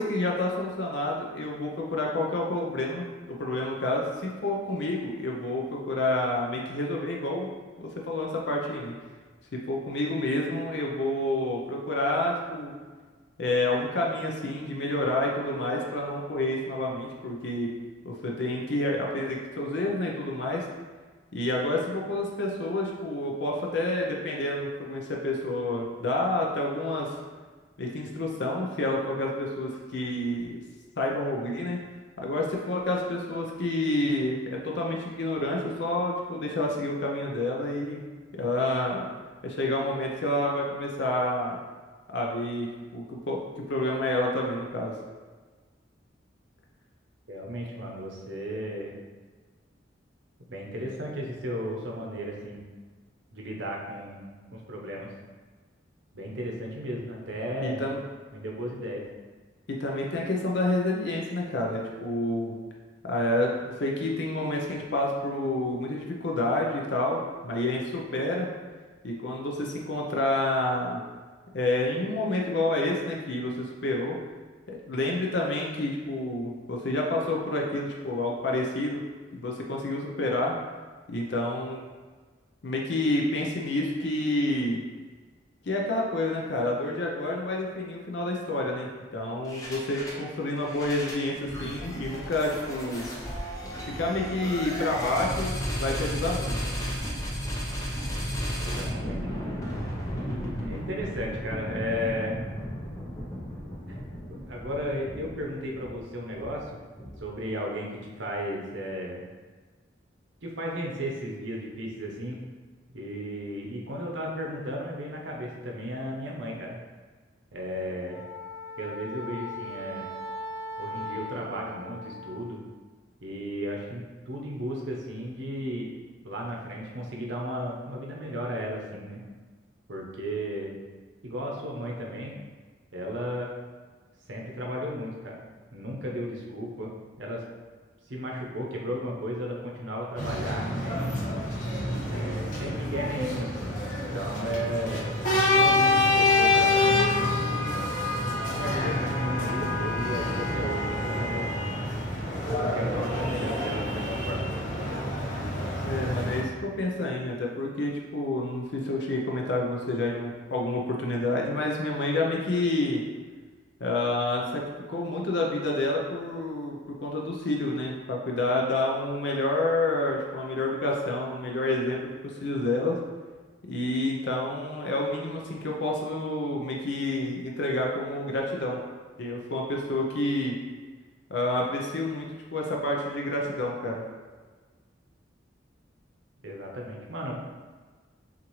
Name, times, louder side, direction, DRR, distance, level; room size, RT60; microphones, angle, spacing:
voice 1, 0.0-7.5 7.8-8.9 9.5-12.7 13.4-17.7 18.0-20.6 21.3-27.1 27.8-30.6 31.0-31.8 32.2-38.0 38.3-39.1 39.4-41.6 42.1-45.0 57.6-58.0 59.7-62.6 63.0-68.5 69.0-71.0 71.5-74.2 74.7-79.0 79.3-80.6 81.1-81.8 82.6-84.8 85.7-93.1 94.0-96.6 155.8-163.0 163.8-173.0 173.7-178.8 179.2-180.6 181.3-182.3 182.5-184.0, left 1 dB, 65° left, -1 dB, 0.6 m, -29 dB
voice 2, 47.3-48.9 50.5-52.6 53.3-55.1 56.1-57.9 58.3-59.0 98.5-99.5 100.6-102.4 103.9-104.0 104.5-106.8 107.2-109.3 110.4-112.4 112.9-116.8 117.5-118.2 118.8-120.1 120.8-122.6 123.2-125.9 126.2-129.2 129.9-130.7 131.2-132.3 132.9-133.5 134.3-135.4 135.7-137.4 138.1-141.2 142.1-145.1 145.5-147.8 148.5-151.5 152.6-154.5 186.4-187.4, equal, 85° right, -1 dB, 0.8 m, -34 dB
SS's pulse cannon audio, 89.4-90.2 90.6-107.5, equal, 20° left, 0.7 m, -34 dB
Wind instrument woodwind instrument, 118.1-122.5, left 1 dB, 20° right, 0.8 m, -38 dB
sound 1, 140.2-156.4, left 2 dB, 45° left, 1.0 m, -27 dB
5.8 x 2.5 x 3.1 m, 1.4 s
head